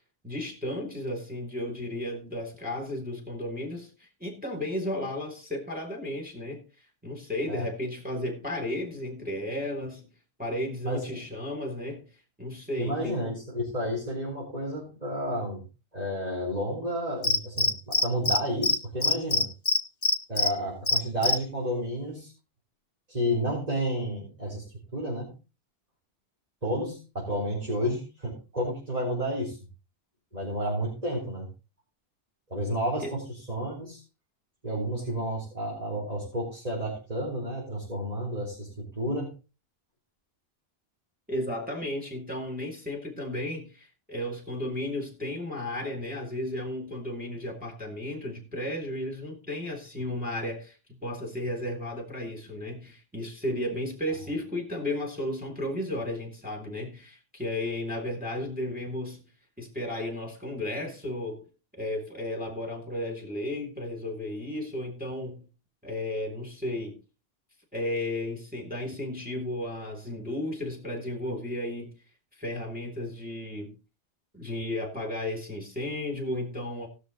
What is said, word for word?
distantes, assim, de eu diria, das casas, dos condomínios, e também isolá-las separadamente, né? Não sei, de É, repente fazer paredes entre elas, paredes mas anti-chamas, né? Não sei. imagina, Tem... isso, isso aí seria uma coisa para longa, assim, para mudar isso, porque imagina, é, a quantidade de condomínios que não tem essa estrutura, né? Todos, atualmente hoje, como que tu vai mudar isso? Vai demorar muito tempo, né? Talvez novas construções e algumas que vão aos, a- aos poucos se adaptando, né? Transformando essa estrutura. Exatamente. Então, nem sempre também eh, os condomínios têm uma área, né? Às vezes é um condomínio de apartamento, de prédio, e eles não têm assim uma área que possa ser reservada para isso, né? Isso seria bem específico e também uma solução provisória, a gente sabe, né? Que aí, na verdade, devemos esperar aí o nosso Congresso eh, eh, elaborar um projeto de lei para resolver isso, ou então, eh, não sei é, incen- dar incentivo às indústrias para desenvolver aí ferramentas de, de apagar esse incêndio, ou então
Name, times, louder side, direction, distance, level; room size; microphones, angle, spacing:
voice 1, 0.2-6.6 7.0-10.1 10.4-12.0 12.4-13.2 33.0-33.1 41.3-59.2 59.6-61.4 61.7-65.5 65.8-67.0 67.7-71.9 72.4-73.7 74.3-76.9, left 1 dB, 10° right, 2.2 m, -34 dB
voice 2, 10.8-11.2 12.8-15.6 15.9-19.5 20.3-22.3 23.1-24.6 24.9-25.3 26.6-29.6 30.3-31.5 32.5-34.0 34.6-39.3, equal, 40° right, 4.4 m, -31 dB
Cricket, 17.2-18.4 18.6-18.8 19.0-20.5 20.9-21.3, left 3 dB, 40° left, 1.3 m, -23 dB
19.0 x 6.4 x 3.8 m
omnidirectional pair, 1.0 m